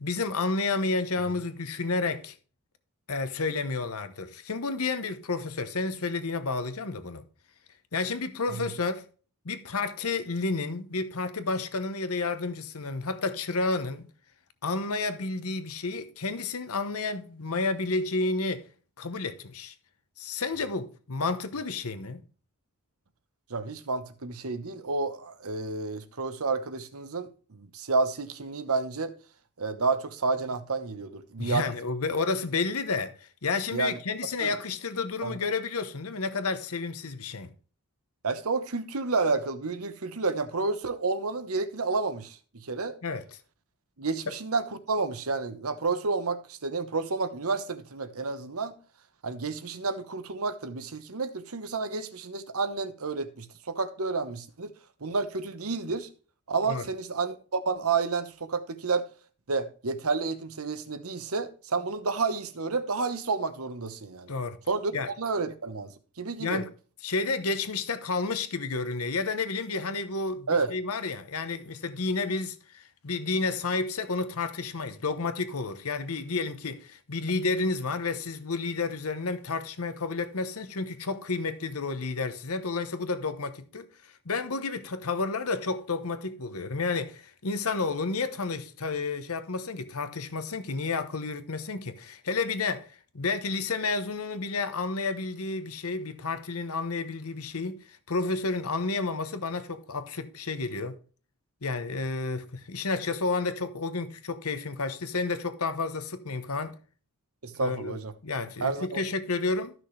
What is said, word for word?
bizim anlayamayacağımızı düşünerek e, söylemiyorlardır. Şimdi bunu diyen bir profesör, senin söylediğine bağlayacağım da bunu. Yani şimdi bir profesör bir partilinin, bir parti başkanının ya da yardımcısının, hatta çırağının anlayabildiği bir şeyi kendisinin anlayamayabileceğini kabul etmiş. Sence bu mantıklı bir şey mi? Hocam hiç mantıklı bir şey değil. O e, profesör arkadaşınızın siyasi kimliği bence e, daha çok sağ cenahtan geliyordur. Bir Yani yargı- o- orası belli de. Ya şimdi Yani kendisine yakıştırdığı durumu görebiliyorsun değil mi? Ne kadar sevimsiz bir şey. ya işte o kültürle alakalı, büyüdüğü kültürle alakalı. Yani profesör olmanın gerekliliğini alamamış bir kere. Evet. Geçmişinden kurtulamamış yani. Ya profesör olmak işte değil mi? Profesör olmak, üniversite bitirmek en azından hani geçmişinden bir kurtulmaktır, bir silkinmektir. Çünkü sana geçmişinde işte annen öğretmiştir, sokakta öğrenmişsindir. Bunlar kötü değildir. Ama Evet. senin işte annen, baban, ailen, sokaktakiler de yeterli eğitim seviyesinde değilse sen bunun daha iyisini öğrenip daha iyisi olmak zorundasın yani. Doğru. Sonra dönüp Yani onunla öğretmen lazım. Gibi gibi. Yani şeyde geçmişte kalmış gibi görünüyor. Ya da ne bileyim bir hani bu bir Evet. şey var ya. Yani mesela dine biz bir dine sahipsek onu tartışmayız. Dogmatik olur. Yani bir diyelim ki bir lideriniz var ve siz bu lider üzerinden bir tartışmayı kabul etmezsiniz. Çünkü çok kıymetlidir o lider size. Dolayısıyla bu da dogmatiktir. Ben bu gibi ta- tavırları da çok dogmatik buluyorum. Yani insanoğlu niye tanış ta- şey yapmasın ki, tartışmasın ki, niye akıl yürütmesin ki? Hele bir de belki lise mezununu bile anlayabildiği bir şey, bir partinin anlayabildiği bir şeyi profesörün anlayamaması bana çok absürt bir şey geliyor. Yani e, işin açıkçası o anda çok o gün çok keyfim kaçtı. Seni de çok daha fazla sıkmayayım Kaan. E, Estağfurullah hocam. yani Her çok zaman teşekkür ediyorum.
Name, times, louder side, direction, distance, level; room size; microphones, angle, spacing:
voice 1, 0.0-2.4 3.1-7.2 7.9-9.0 9.4-14.1 14.6-18.6 19.0-19.7 20.2-22.2 31.4-37.5 43.0-43.4 44.3-44.4 56.7-56.8 64.3-64.6 64.9-65.1 66.4-66.7 67.0-92.9 93.1-101.0 101.6-106.8 107.6-108.0 108.2-109.7, left 3 dB, 70° left, 1.0 m, -31 dB
voice 2, 23.5-29.1 29.6-31.6 33.7-34.0 34.4-34.5 35.2-35.4 38.2-42.4 42.6-43.0 44.0-48.7 49.2-54.7 55.0-56.1 56.5-59.1 59.5-64.3 64.7-64.9 65.2-65.9 66.2-66.6 70.5-70.7 107.4-108.1 108.6-109.0, right 4 dB, 70° right, 1.0 m, -30 dB
13.5 x 6.2 x 3.2 m
head